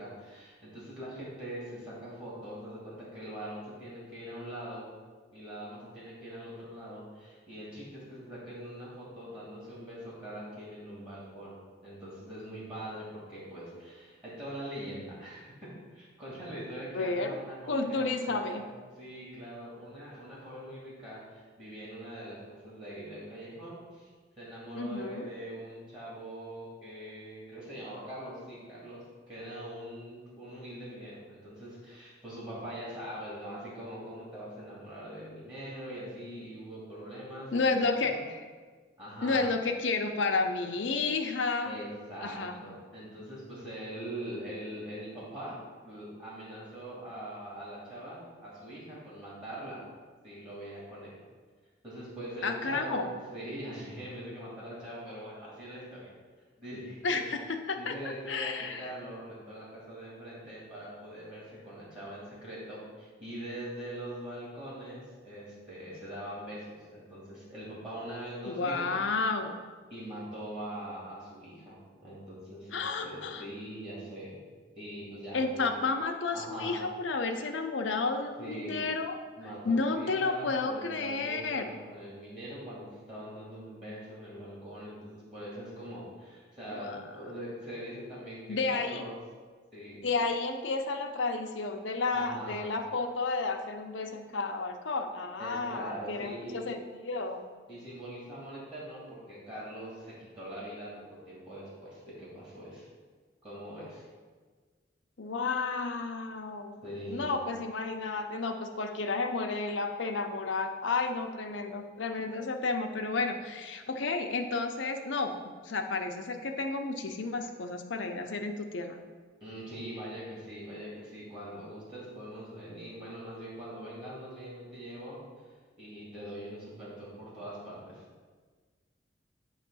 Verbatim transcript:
Entonces la gente se saca fotos, haz de cuenta que el varón se tiene que ir a un lado y la dama se tiene que ir al otro lado, y el chiste es que se saquen una foto dándose un beso cada quien en un balcón. Entonces es muy padre porque pues ahí te va la leyenda. Cuenta la historia A que había ver, una novia, culturízame. sí, claro, una, una joven muy rica vivía en una de las casas de ahí del callejón. Se enamoró de, Ujú. de un chavo que creo que se llamaba Carlos, sí, Carlos, que era un, un humilde minero. Entonces, pues su papá ya sabes, ¿no? Así como cómo te vas a enamorar de un minero y así, y hubo problemas No es lo y, que, no es ajá, lo que quiero para mi hija. Ajá. exacto. Entonces, pues él, el, el papá l- amenazó a, a la chava, a su hija, con matarla si lo veía con él. Entonces, pues el Ah, chavo, carajo. sí, ya sé, en vez de que matara al chavo, pero bueno, así es la historia. Dice que, dice la historia que Carlos rentó la casa de enfrente para poder verse con la chava en secreto, y desde los balcones, este, se daban besos. Entonces, el papá una vez los vio Wow. y mató a, a su hija. Entonces, este, sí, ya sé. Y pues ya, El pues, papá mató a su hija ajá, por haberse enamorado de un sí, minero. mató a su No te lo hija por puedo estar creer. viendo el minero cuando se estaban dando un beso en el balcón. Entonces, por eso es como, o sea, Wow. se, se dice también que De ahí, Carlos, sí, de ahí empieza la tradición de la, de la ajá, foto de darse un beso en cada balcón. eh, Ah, claro, tiene mucho sí. sentido. Y simboliza amor eterno porque Carlos se quitó la vida poco tiempo después de que pasó eso. ¿Cómo ves? Wow. Sí. No, pues imagínate, no, pues cualquiera se muere de la pena moral. Ay, no, tremendo, tremendo ese tema, pero bueno, ok, entonces, no, o sea, parece ser que tengo muchísimas cosas para ir a hacer en tu tierra. Mm, sí, vaya que sí, vaya que sí. Cuando gustes podemos venir. Bueno, más bien cuando vengas, más bien yo te llevo y te doy un super tour por todas partes.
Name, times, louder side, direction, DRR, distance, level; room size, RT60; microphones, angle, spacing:
voice 1, 0.0-4.9 5.3-18.7 19.0-24.1 24.4-29.0 29.3-38.3 39.0-39.5 41.6-45.6 45.8-49.8 50.2-51.2 51.8-56.1 56.6-57.3 57.8-68.9 69.9-74.5 74.8-75.8 76.3-76.9 78.4-78.9 79.4-89.2 89.7-90.0 92.1-92.7 95.4-96.6 97.7-100.9 101.3-102.9 103.4-104.0 106.8-107.4 119.4-125.4 125.8-128.0, right 1 dB, 25° right, -7 dB, 2.3 m, -42 dB
voice 2, 16.9-17.4 17.7-18.6 24.7-25.3 37.5-38.5 39.2-41.7 42.2-42.6 52.4-53.1 57.0-58.9 68.4-69.6 72.7-73.4 75.3-79.2 79.6-81.7 86.7-87.0 88.5-89.0 90.0-97.4 105.2-106.8 107.1-115.3 115.6-119.0, left 3 dB, 90° left, 5 dB, 0.7 m, -31 dB
9.0 x 3.2 x 6.1 m, 1.5 s
head